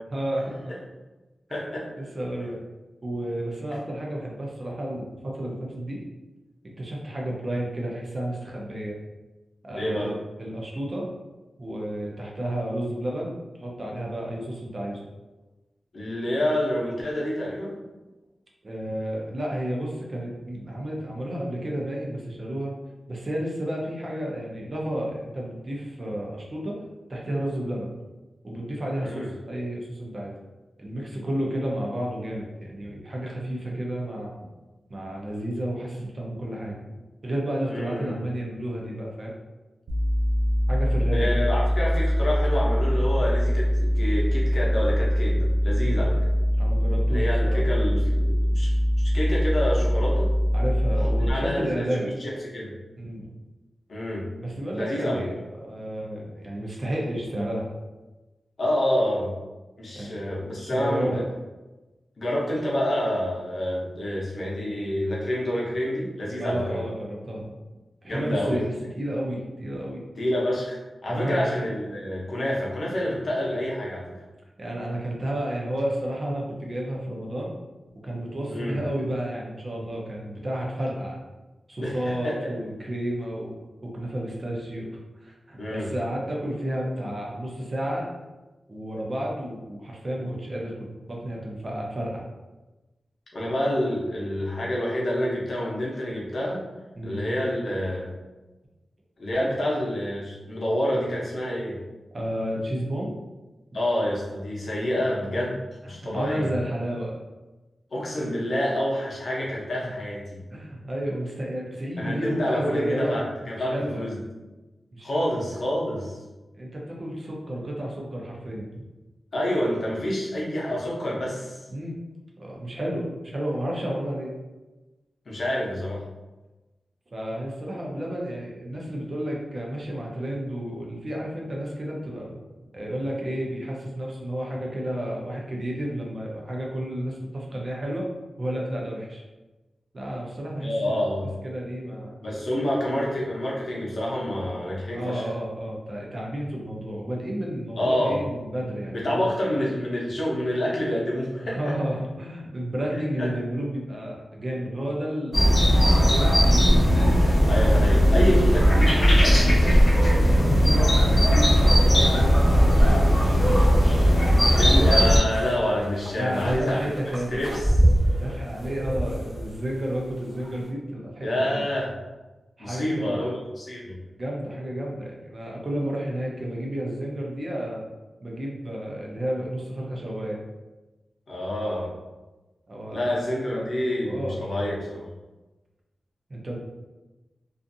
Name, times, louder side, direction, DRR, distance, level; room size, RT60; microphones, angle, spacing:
voice 1, 0.1-0.7 1.5-1.6 2.0-2.6 3.0-6.0 6.6-9.0 9.6-11.1 11.6-15.0 18.6-22.7 23.1-26.8 27.1-27.9 28.4-30.3 30.8-34.3 34.9-36.9 37.2-39.3 40.7-41.5 45.8-46.0 46.6-47.6 50.5-52.1 53.0-53.3 54.4-57.7 59.9-60.2 60.5-61.2 66.4-67.5 68.0-70.0 71.1-71.5 74.6-77.5 78.0-81.2 81.7-83.6 83.8-88.1 88.7-92.3 97.0-97.2 102.1-103.2 105.9-107.2 110.5-114.0 114.9-115.3 116.5-118.8 121.7-122.0 122.4-124.4 127.1-132.4 132.7-138.1 138.4-139.2 139.9-141.0 141.4-142.1 144.9-149.3 151.4-156.7 160.5-163.6 166.1-167.5 168.2-171.6 172.6-173.4 174.2-177.8 178.2-180.4 182.7-183.2 183.4-183.7 184.0-184.4 186.3-186.6, right 1 dB, 35° right, -2 dB, 0.6 m, -31 dB
voice 2, 1.5-1.9 9.7-10.1 15.9-17.8 29.0-29.3 37.7-38.2 41.1-46.3 47.1-48.7 49.0-50.3 51.2-52.7 53.9-54.3 54.7-55.2 58.6-59.3 59.8-61.2 62.2-66.9 68.1-68.6 70.2-70.8 71.0-74.1 78.5-78.8 81.8-82.0 82.2-82.5 85.6-85.9 93.3-96.6 97.0-98.1 99.2-101.8 103.7-106.5 107.9-110.4 112.0-114.2 115.0-116.2 119.3-121.6 125.3-126.0 140.6-141.3 142.2-145.3 147.8-148.2 148.9-151.7 153.2-153.3 157.5-159.9 164.6-166.8 167.3-167.7 171.2-171.9 172.6-174.0 181.3-181.9 182.9-185.1, equal, 55° left, -4 dB, 0.7 m, -28 dB
sound 1, 39.9-51.3, equal, 80° right, 0.3 m, -23 dB
sound 2, 155.3-165.2, equal, 25° left, 0.8 m, -18 dB
sound 3, 160.9-170.7, right 1 dB, 10° right, 0.9 m, -28 dB
2.5 x 2.4 x 2.6 m, 1.1 s
wide cardioid pair, 125°, 0 cm